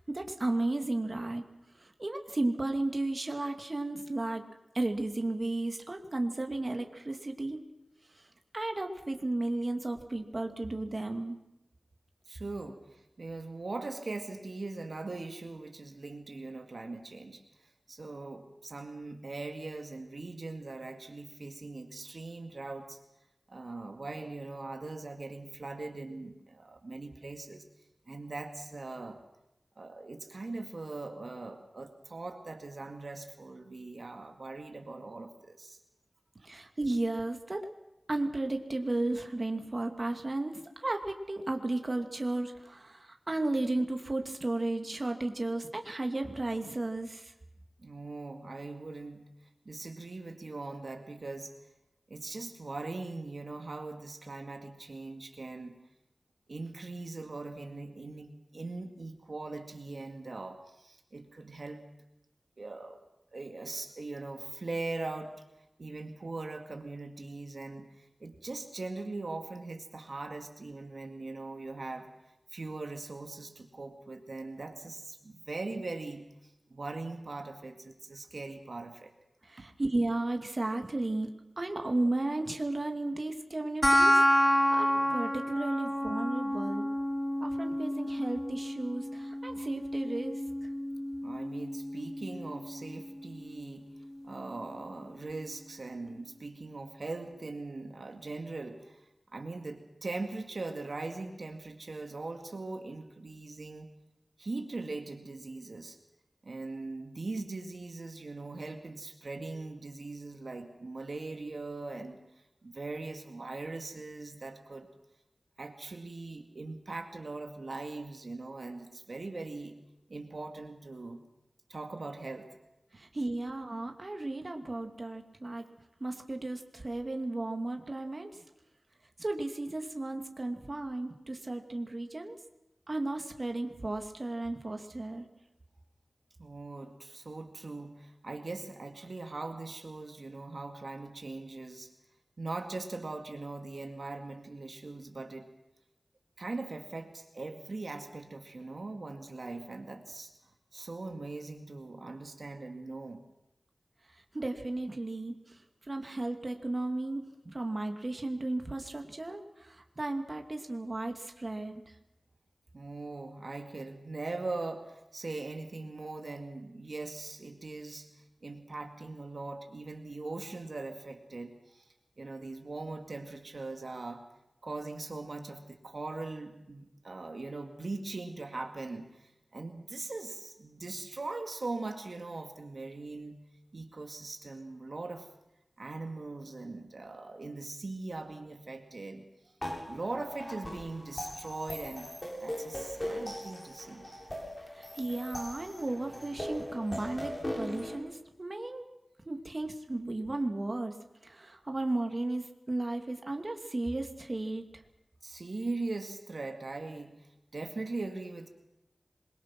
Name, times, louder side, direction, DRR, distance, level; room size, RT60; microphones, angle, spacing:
voice 1, 0.1-1.4 2.0-4.4 4.7-7.6 8.5-11.4 36.5-37.7 38.1-47.3 79.5-81.3 81.6-84.2 84.5-86.9 87.4-90.4 123.0-125.6 126.0-128.3 129.2-132.3 132.9-135.3 154.3-155.3 155.9-159.4 159.7-161.8 194.8-198.8 199.3-200.9 201.2-204.6, right 2 dB, 45° right, 4 dB, 2.6 m, -34 dB
voice 2, 12.3-23.0 23.5-27.6 28.1-29.2 29.8-35.8 36.4-36.5 47.8-49.3 49.7-51.5 52.1-55.8 56.5-61.8 62.6-63.0 63.3-65.4 65.8-72.1 72.5-79.1 79.6-79.7 91.2-93.9 94.2-103.9 104.4-106.0 106.4-114.9 115.6-119.7 120.1-121.2 121.7-122.6 136.4-141.9 142.4-145.5 146.4-150.3 150.7-153.2 162.7-168.1 168.4-174.2 174.6-183.4 183.7-185.3 185.8-189.5 189.9-192.1 192.4-194.1 205.2-208.5, right 3 dB, 70° right, 5 dB, 2.2 m, -41 dB
sound 1, 83.8-94.8, equal, 10° left, 2.3 m, -30 dB
sound 2, 189.6-198.0, left 1 dB, 30° left, 7.5 m, -39 dB
27.0 x 22.5 x 6.1 m, 0.89 s
wide cardioid pair, 65°, 0 cm